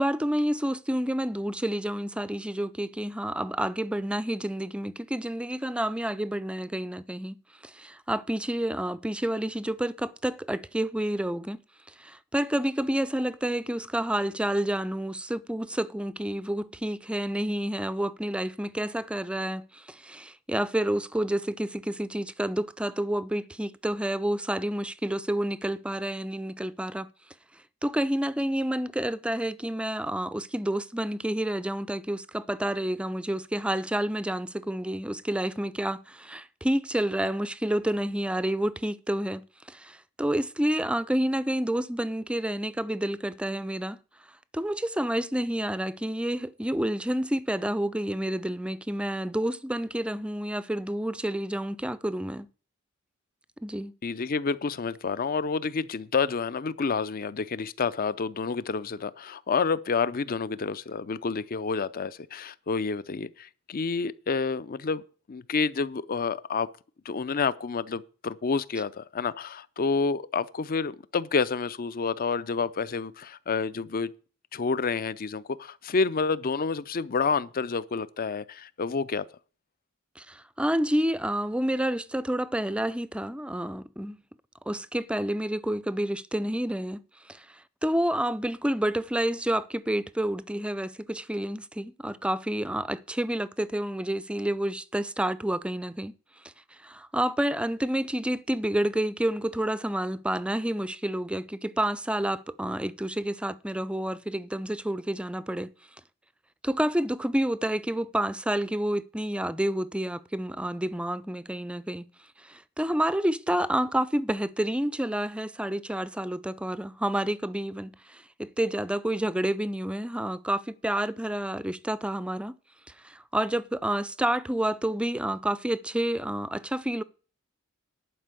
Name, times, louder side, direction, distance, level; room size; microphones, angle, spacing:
voice 1, 0.0-7.4 7.6-11.6 12.0-27.1 27.8-44.0 44.5-52.5 53.6-53.9 68.8-68.9 80.2-84.2 84.7-87.0 87.3-96.1 96.8-105.7 106.6-112.1 112.4-122.6 123.0-127.0, right 1 dB, 5° right, 0.4 m, -29 dB
voice 2, 54.0-65.0 65.3-66.7 67.0-74.1 74.5-79.2, left 5 dB, 45° left, 0.5 m, -29 dB
11.0 x 5.2 x 8.2 m
head